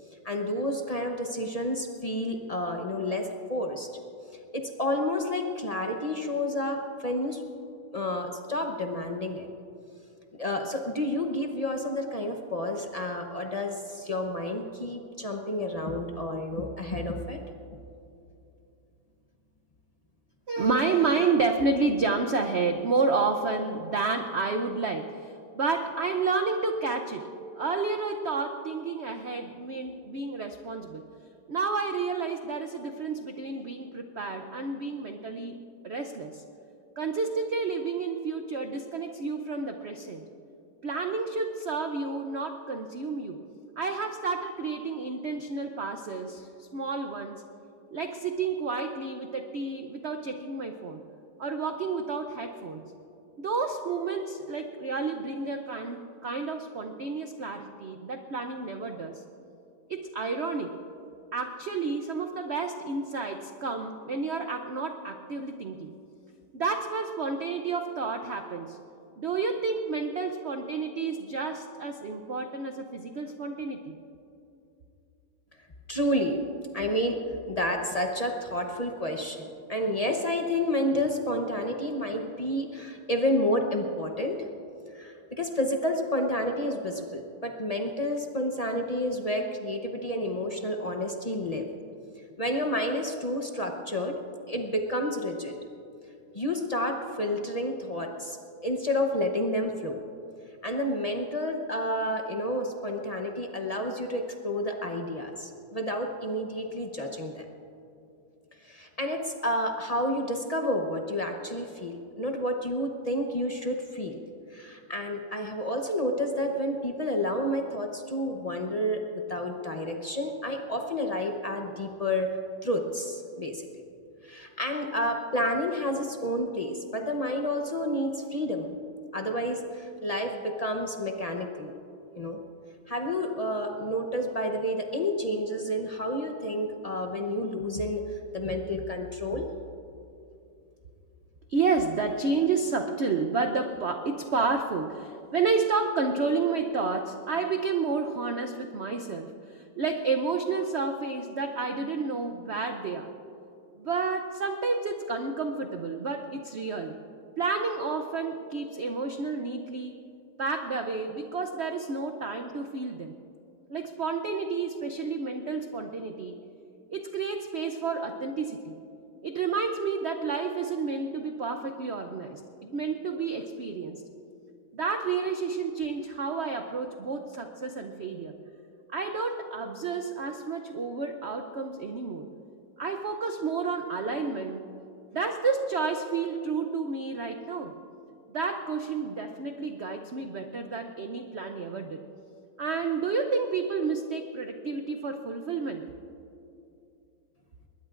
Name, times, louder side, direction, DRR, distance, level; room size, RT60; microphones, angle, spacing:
voice 1, 0.2-3.9 4.5-7.4 7.9-9.5 10.3-17.4 75.9-76.4 76.7-77.2 77.5-84.5 84.9-91.7 92.4-94.2 94.5-95.5 96.3-98.4 98.6-100.0 100.6-107.4 108.6-114.2 114.5-122.3 122.6-123.7 124.2-128.8 129.1-131.7 132.1-132.4 132.9-138.0 138.3-139.5, left 1 dB, 45° left, 3 dB, 0.5 m, -30 dB
voice 2, 20.5-27.3 27.6-31.0 31.5-35.6 35.8-36.4 37.0-40.2 40.8-43.4 43.8-47.4 47.9-51.0 51.4-52.8 53.4-59.2 59.9-60.8 61.3-65.9 66.5-68.8 69.2-74.0 141.5-153.1 153.8-157.0 157.4-159.9 160.4-163.2 163.7-166.4 166.9-168.7 169.2-174.0 174.7-178.3 178.9-182.3 182.8-184.6 185.1-187.7 188.3-192.0 192.6-195.9, right 4 dB, 75° right, 5 dB, 0.6 m, -30 dB
21.5 x 19.5 x 2.5 m, 2.6 s
omnidirectional pair, 2.1 m